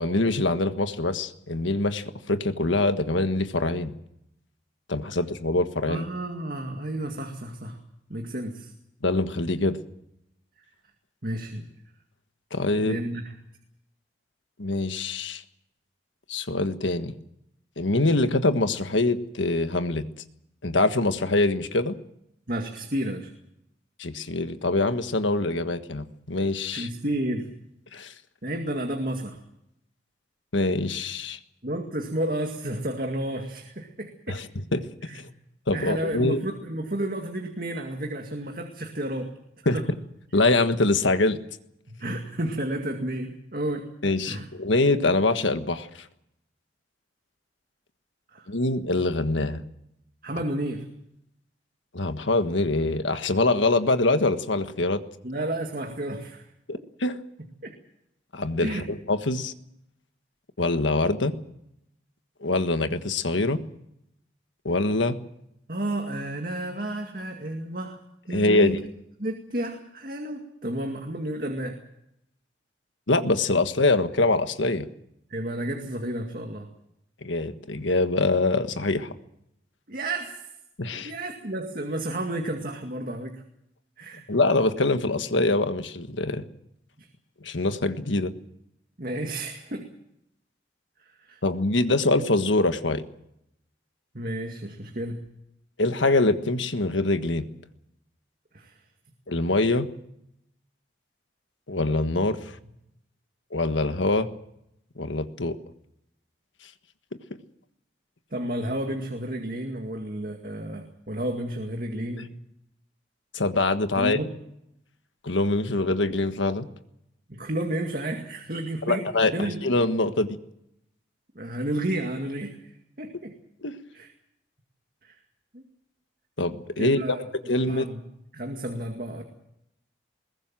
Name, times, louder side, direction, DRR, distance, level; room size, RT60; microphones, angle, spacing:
voice 1, 0.0-3.9 4.9-6.0 9.0-9.8 12.5-13.0 14.6-15.4 16.3-17.1 17.8-20.0 20.6-22.0 24.0-26.9 27.9-28.1 30.5-31.4 34.3-34.5 34.7-34.8 35.1-35.3 35.7-36.4 39.6-39.8 40.3-41.4 44.0-46.0 48.5-49.6 51.9-55.0 56.7-57.2 58.3-59.5 60.6-61.3 62.4-63.6 64.6-65.2 68.3-68.8 73.1-74.9 77.2-79.1 80.8-81.1 84.3-86.4 87.4-88.3 91.4-93.0 95.8-97.5 99.3-99.9 101.7-102.4 103.5-104.3 105.0-105.5 113.3-114.2 115.2-116.7 118.9-120.4 123.6-123.8 126.4-127.0 127.5-127.9, left 2 dB, 90° left, 9 dB, 1.5 m, -24 dB
voice 2, 5.9-7.8 8.1-8.7 11.2-11.6 12.7-13.3 22.5-23.3 26.7-27.5 28.4-29.4 31.6-34.4 35.1-35.2 35.7-39.3 39.7-39.8 41.9-43.9 44.2-44.5 48.3-48.5 50.2-50.9 55.2-56.5 57.6-57.7 58.6-58.9 65.7-68.0 68.3-68.8 69.2-71.8 75.3-76.7 79.9-80.5 80.9-83.4 84.0-84.3 87.0-87.1 89.0-89.9 91.0-91.4 94.1-95.2 98.5-98.7 108.3-112.3 113.9-114.3 117.3-119.6 121.4-122.7 123.0-123.4 123.9-124.1 125.0-125.2 125.5-125.6 126.8-127.2 127.7-128.0 128.3-129.2, right 1 dB, 50° right, 3 dB, 2.2 m, -31 dB
21.5 x 19.0 x 7.6 m, 0.79 s
head